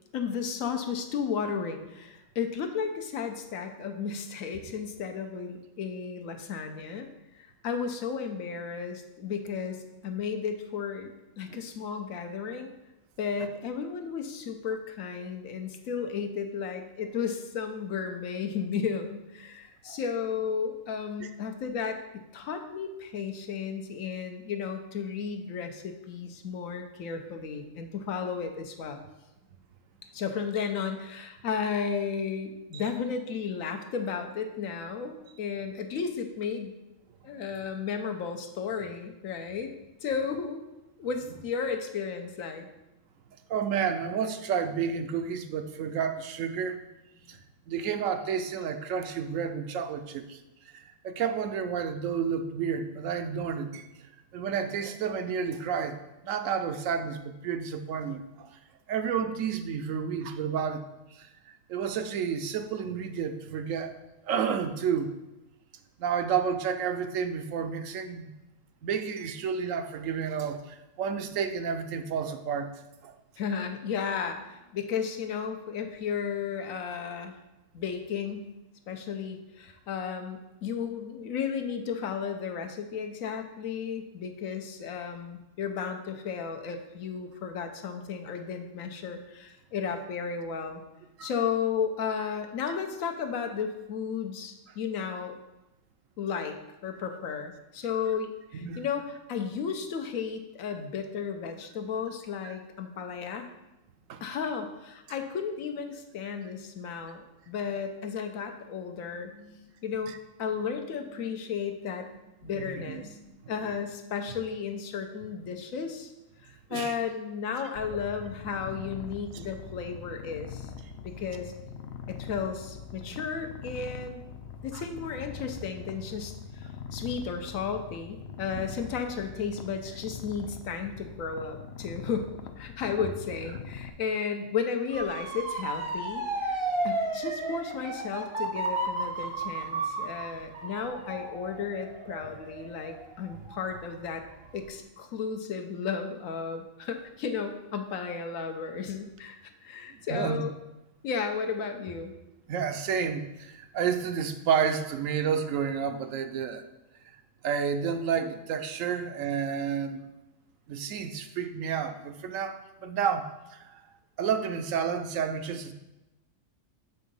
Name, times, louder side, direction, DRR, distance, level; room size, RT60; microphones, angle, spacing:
voice 1, 0.1-7.1 7.3-12.7 13.2-29.0 30.1-36.8 37.2-39.7 40.0-40.6 41.0-42.7 47.2-47.3 73.4-77.3 77.7-78.5 78.9-90.8 91.2-95.3 96.2-103.5 104.2-116.1 116.4-120.7 121.0-121.5 122.1-124.2 124.6-144.2 144.5-150.5 151.0-152.1, left 6 dB, 80° left, 6 dB, 1.1 m, -34 dB
voice 2, 43.3-46.8 47.3-47.4 47.7-50.4 50.7-53.8 54.3-56.0 56.2-58.6 58.9-60.8 61.1-61.3 61.7-64.0 64.2-65.1 66.0-68.3 68.8-72.7 73.0-73.2 91.2-91.3 98.5-98.8 102.4-102.6 104.1-104.2 110.1-110.2 112.5-113.0 113.4-113.5 116.7-117.0 119.3-119.4 123.1-123.2 124.7-124.8 128.6-128.7 149.9-150.5 152.5-156.6 157.1-157.2 157.4-160.1 160.7-163.8 164.2-165.7, right 7 dB, 75° right, 7 dB, 1.0 m, -31 dB
Purr, 117.7-133.9, left 6 dB, 65° left, 0.7 m, -42 dB
Motor vehicle (road) / Siren, 134.9-143.8 144.3-144.7, right 2 dB, 30° right, 0.6 m, -33 dB
6.9 x 3.7 x 5.3 m, 0.99 s
omnidirectional pair, 1.4 m